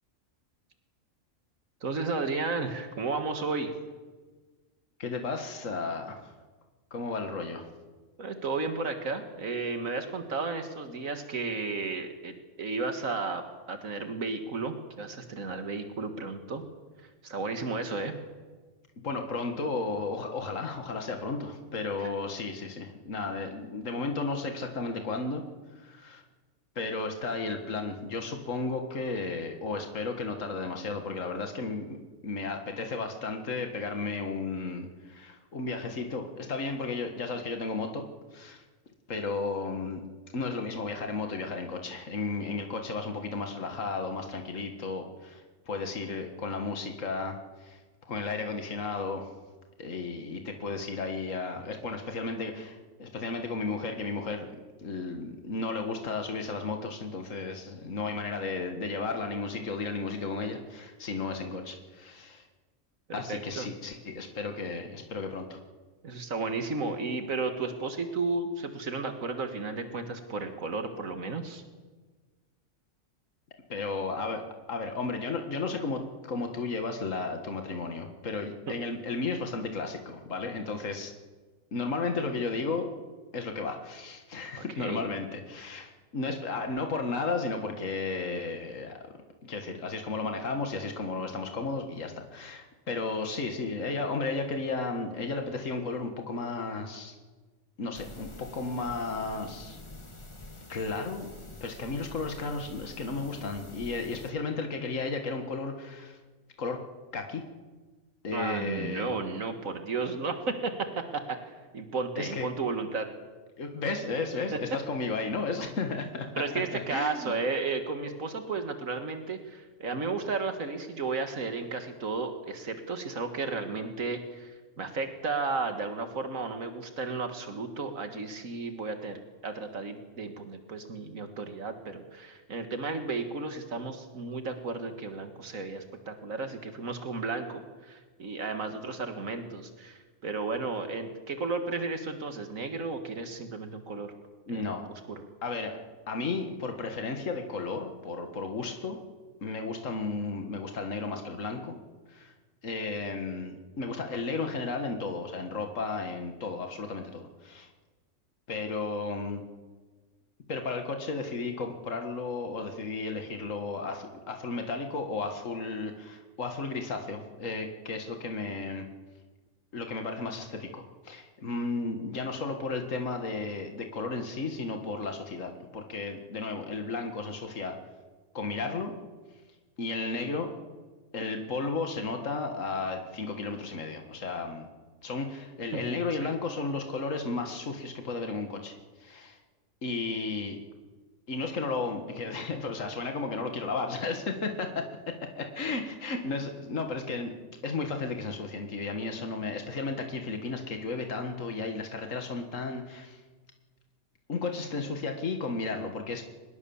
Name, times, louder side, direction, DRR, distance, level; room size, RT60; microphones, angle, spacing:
voice 1, 1.8-3.7 8.2-16.6 17.0-18.2 22.0-22.1 63.1-63.7 66.0-71.6 78.7-78.8 84.6-85.0 108.3-113.1 114.5-114.6 116.3-144.1 144.5-144.7 145.2-145.3 185.7-186.3, right 4 dB, 85° right, 7 dB, 2.2 m, -33 dB
voice 2, 5.0-6.3 6.9-7.7 19.0-25.4 25.7-26.2 26.8-32.0 32.2-38.0 38.3-38.6 39.1-40.0 40.3-47.8 48.1-49.3 49.8-54.5 54.8-62.5 63.1-65.6 73.7-74.4 74.7-81.1 81.7-82.9 83.3-89.0 89.4-97.1 97.8-99.8 100.7-101.3 101.6-106.2 106.6-106.8 107.1-107.4 108.2-109.2 112.2-112.5 113.6-116.4 116.7-117.3 144.5-144.8 145.4-145.8 146.1-149.0 149.4-151.8 152.1-152.3 152.6-157.7 158.5-159.4 160.5-168.9 169.7-177.8 178.3-178.9 179.8-180.5 181.1-184.7 185.0-189.4 189.8-190.6 191.3-197.3 197.6-203.2 204.3-206.2, left 3 dB, 75° left, 4 dB, 2.1 m, -34 dB
sound 1, 97.9-104.3, left 2 dB, 20° left, 1.6 m, -47 dB
25.0 x 20.5 x 7.2 m, 1.3 s
omnidirectional pair, 1.4 m